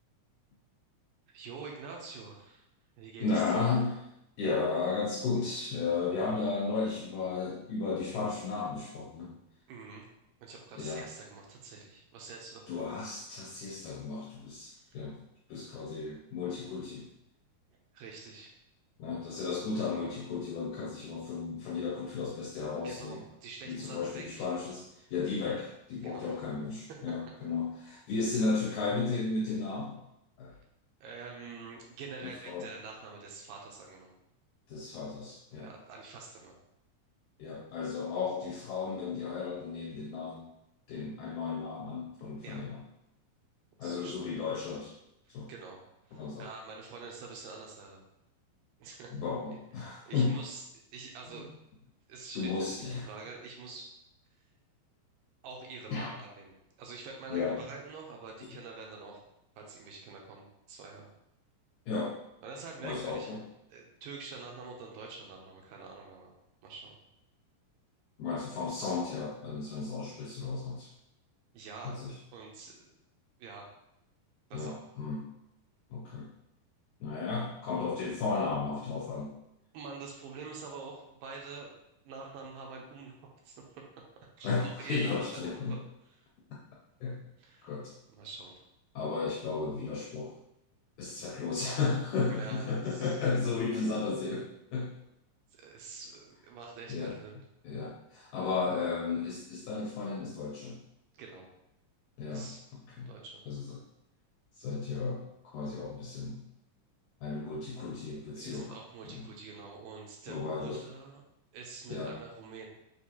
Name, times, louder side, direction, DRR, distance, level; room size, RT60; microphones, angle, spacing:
voice 1, 1.3-2.7 3.0-3.6 9.7-10.1 10.4-12.8 14.7-15.1 15.8-16.0 17.9-18.5 22.8-24.5 26.0-26.3 31.0-34.1 35.6-36.6 42.4-42.6 43.8-44.4 45.3-45.8 46.1-48.0 48.8-49.2 49.8-50.7 50.9-51.5 52.1-53.9 55.4-59.2 59.6-61.1 62.4-63.3 63.7-66.3 66.6-67.0 71.5-72.0 72.3-72.9 73.4-73.7 74.5-74.9 79.7-81.7 82.1-83.8 84.4-86.2 87.4-87.7 88.1-88.5 92.3-93.2 93.7-93.9 95.5-97.4 101.2-101.5 102.2-102.7 103.1-103.4 108.3-111.2 111.5-112.7, right 4 dB, 85° right, 0 dB, 2.4 m, -46 dB
voice 2, 3.2-4.1 4.4-9.4 10.8-11.1 12.7-15.2 15.5-17.1 19.0-23.2 23.7-30.0 30.4-30.5 32.2-32.7 34.7-35.7 37.4-40.5 40.9-42.8 43.8-44.9 45.3-45.5 46.1-46.5 49.1-50.5 51.3-51.4 52.3-53.1 55.9-56.1 57.3-57.6 61.9-62.2 62.8-63.4 68.2-70.9 71.8-72.1 74.5-75.3 75.9-76.3 77.0-79.3 84.4-85.8 87.0-87.2 87.6-87.9 88.9-90.4 91.0-94.9 96.9-97.1 97.6-100.8 102.2-102.5 103.0-103.1 103.5-103.8 104.6-106.4 107.2-108.8 109.0-109.3 110.3-110.8 111.9-112.2, left 4 dB, 80° left, -3 dB, 1.7 m, -34 dB
6.5 x 2.5 x 2.8 m, 0.83 s
omnidirectional pair, 4.0 m